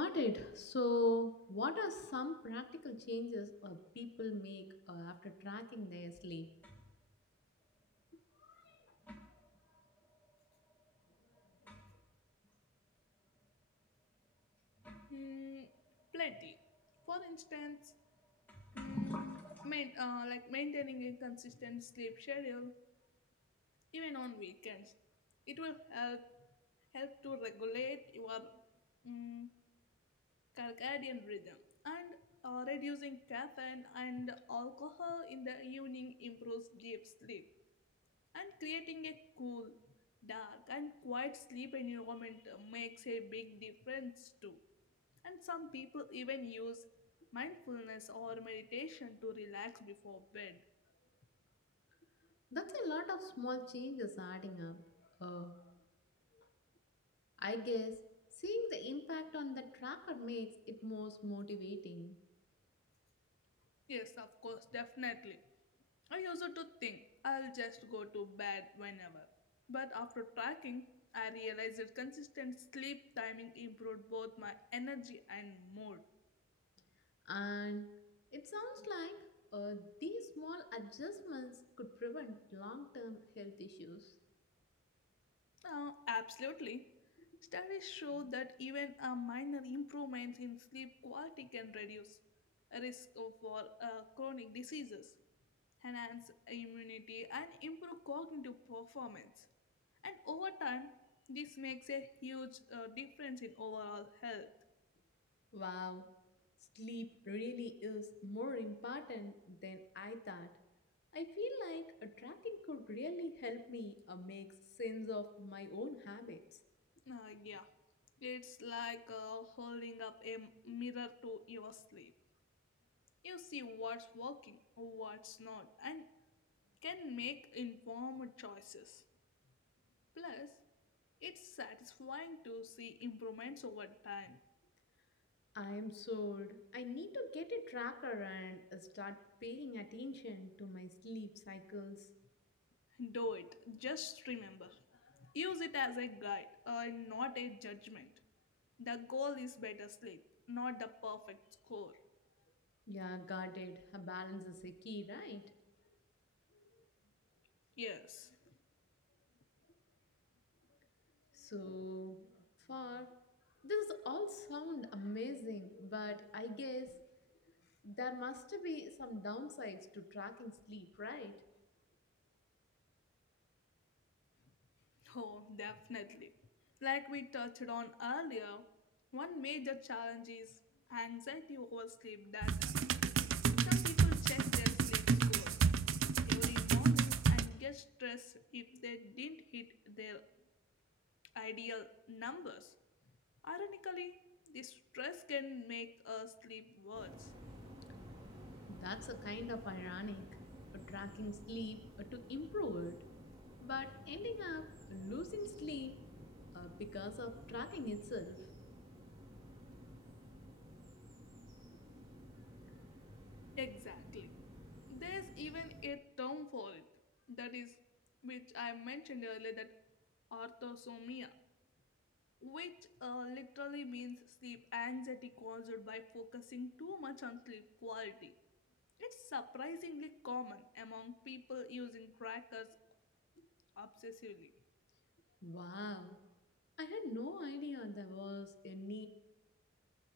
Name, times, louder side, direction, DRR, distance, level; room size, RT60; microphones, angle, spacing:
voice 1, 0.0-6.5 8.4-8.8 52.5-54.8 55.2-55.6 57.4-58.0 58.4-62.2 77.3-77.9 78.3-79.2 79.5-84.1 105.5-106.1 106.7-110.5 111.1-114.5 114.8-116.4 135.5-142.1 152.9-155.5 161.3-162.3 162.7-163.1 163.6-167.0 167.8-171.4 198.7-200.3 200.7-203.0 203.6-206.0 206.5-208.4 233.4-233.5 235.4-236.2 236.8-239.1, left 2 dB, 55° left, 9 dB, 1.0 m, -42 dB
sound 1, 6.2-7.0 8.0-8.1 8.7-12.1 12.4-12.5 13.4-13.5 14.3-14.4 14.8-19.7, equal, 10° left, 1.8 m, -51 dB
voice 2, 15.1-15.7 16.1-16.6 17.1-17.8 18.7-22.7 23.9-24.9 25.5-26.2 26.9-28.5 29.0-29.5 30.5-31.6 31.8-32.2 32.4-37.5 38.3-39.8 40.2-44.6 45.2-46.8 47.3-50.6 63.9-65.4 66.1-69.3 69.7-70.9 71.1-76.0 85.6-86.8 87.5-92.2 92.7-95.1 95.8-99.5 100.0-100.9 101.3-104.5 117.1-117.7 118.2-122.1 123.2-126.1 126.8-129.0 130.1-130.5 131.2-134.4 143.0-148.1 148.8-150.2 150.5-151.4 151.7-152.0 157.8-158.4 161.4-161.5 175.0-176.3 176.8-178.7 179.1-180.5 180.9-182.7 183.6-185.6 186.3-190.2 191.3-192.7 193.4-194.2 194.5-197.3 213.6-214.3 214.9-216.8 217.3-217.8 218.2-219.7 220.3-221.3 222.4-228.3 229.0-232.7 233.8-234.5, left 5 dB, 75° left, 13 dB, 0.7 m, -44 dB
sound 2, 182.4-187.5, right 5 dB, 90° right, 0.5 m, -32 dB
UK Deciduous Woodland in late Winter with wind through trees, 196.9-215.9, equal, 30° right, 2.8 m, -55 dB
24.5 x 14.5 x 3.0 m, 1.1 s
head